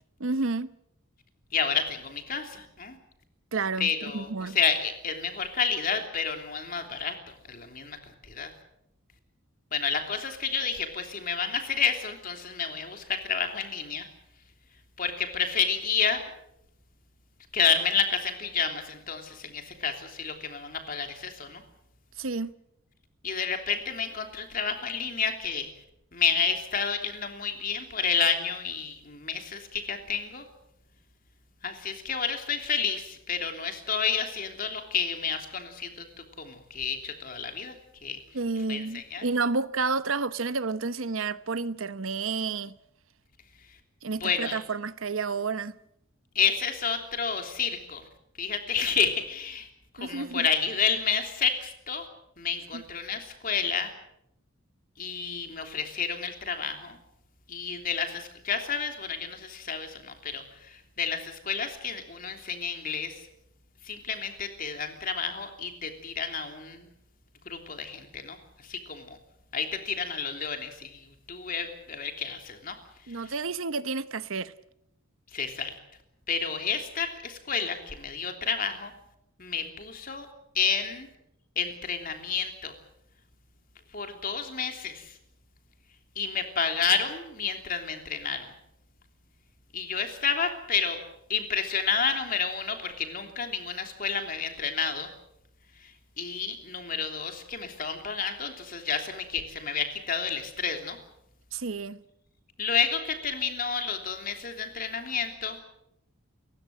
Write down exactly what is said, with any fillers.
Ujú, y ahora tengo mi casa, ¿no? claro, Pero, es o mejor. sea, e- es mejor calidad, pero no es más barato, es la misma cantidad. Bueno, la cosa es que yo dije, pues si me van a hacer eso, entonces me voy a buscar trabajo en línea, porque preferiría quedarme en la casa en pijamas, entonces en ese caso si lo que me van a pagar es eso, ¿no? Sí. Y de repente me encontré trabajo en línea que me ha estado yendo muy bien por el año y meses que ya tengo. Así es que ahora estoy feliz, pero no estoy haciendo lo que me has conocido tú como que he hecho toda la vida, que fue Sí. enseñar. ¿Y no han buscado otras opciones de pronto enseñar por internet, en estas Bueno, plataformas que hay ahora? ese es otro circo. Fíjate que como por allí del mes sexto me encontré una escuela y me ofrecieron el trabajo. Y de las, esc- ya sabes, bueno, yo no sé si sabes o no, pero de las escuelas que uno enseña inglés, simplemente te dan trabajo y te tiran a un grupo de gente, ¿no? Así como ahí te tiran a los leones y tú ve a ver qué haces, ¿no? No te dicen qué tienes que hacer. Sí, exacto. Pero esta escuela que me dio trabajo me puso en entrenamiento por dos meses y me pagaron mientras me entrenaron. Y yo estaba, pero impresionada número uno, porque nunca en ninguna escuela me había entrenado. Y número dos, que me estaban pagando, entonces ya se me, se me había quitado el estrés, ¿no? Sí. Luego que terminó los dos meses de entrenamiento,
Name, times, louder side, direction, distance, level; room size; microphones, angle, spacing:
voice 1, 0.2-0.7 3.5-4.6 22.2-22.5 38.3-42.8 44.0-45.7 50.0-50.5 52.7-52.8 73.1-74.5 101.5-102.0, right 4 dB, 70° right, 0.9 m, -30 dB
voice 2, 1.5-3.0 3.8-8.0 8.2-8.5 9.7-14.1 15.0-16.3 17.5-21.6 23.2-25.7 26.1-30.4 31.6-36.0 36.4-37.7 38.0-38.2 38.7-39.2 44.2-44.6 46.3-48.0 48.4-49.7 49.9-52.1 52.4-53.9 55.0-57.0 57.5-63.2 63.8-66.9 67.4-68.4 68.6-69.2 69.5-72.8 73.1-73.3 75.3-75.7 76.3-78.9 79.4-80.3 80.5-81.1 81.6-82.7 83.9-85.1 86.1-88.5 89.7-91.0 91.3-95.1 95.8-95.9 96.2-101.0 102.6-105.6, left 6 dB, 40° left, 3.2 m, -30 dB
29.5 x 15.5 x 7.7 m
head